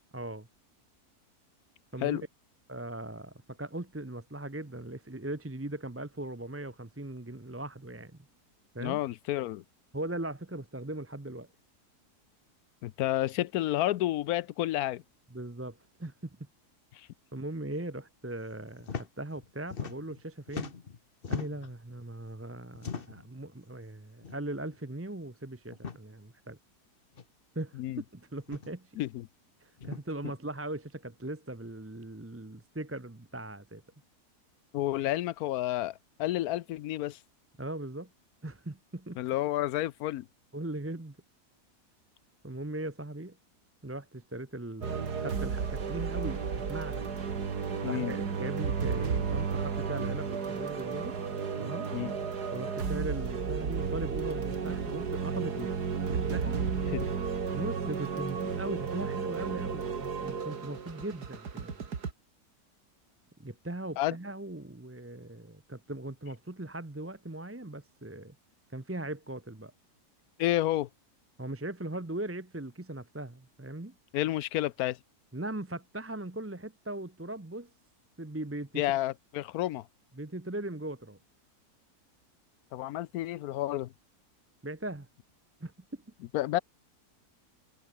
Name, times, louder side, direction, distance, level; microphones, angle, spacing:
voice 1, 0.1-0.5 1.9-2.2 2.7-8.2 8.7-9.0 9.9-11.5 15.3-16.3 17.3-20.7 21.3-26.6 27.5-28.9 29.6-33.8 37.6-38.1 38.4-39.2 40.5-41.2 42.4-43.4 43.8-47.2 47.8-51.2 51.6-51.9 52.5-55.7 56.0-56.6 57.5-61.8 63.4-68.4 68.7-69.7 71.4-73.9 75.3-77.7 78.2-78.8 80.2-81.2 84.6-85.1 85.6-85.7, right 1 dB, 10° right, 0.8 m, -39 dB
voice 2, 8.8-9.6 12.8-15.0 27.8-28.0 29.0-29.3 34.7-37.2 39.2-40.3 47.8-48.1 51.9-52.1 56.9-57.1 64.0-64.2 70.4-70.9 74.1-75.0 78.7-79.8 82.7-83.9 86.3-86.6, left 14 dB, 75° left, 1.1 m, -30 dB
sound 1, 18.8-19.1 19.4-20.2 20.5-21.7 22.7-23.3 24.2-24.4 24.7-24.8 25.7-26.0 27.1-27.2 28.4-28.7 29.8-30.0, left 6 dB, 40° left, 1.3 m, -39 dB
sound 2, 44.8-62.1, right 6 dB, 90° right, 2.6 m, -33 dB
omnidirectional pair, 1.7 m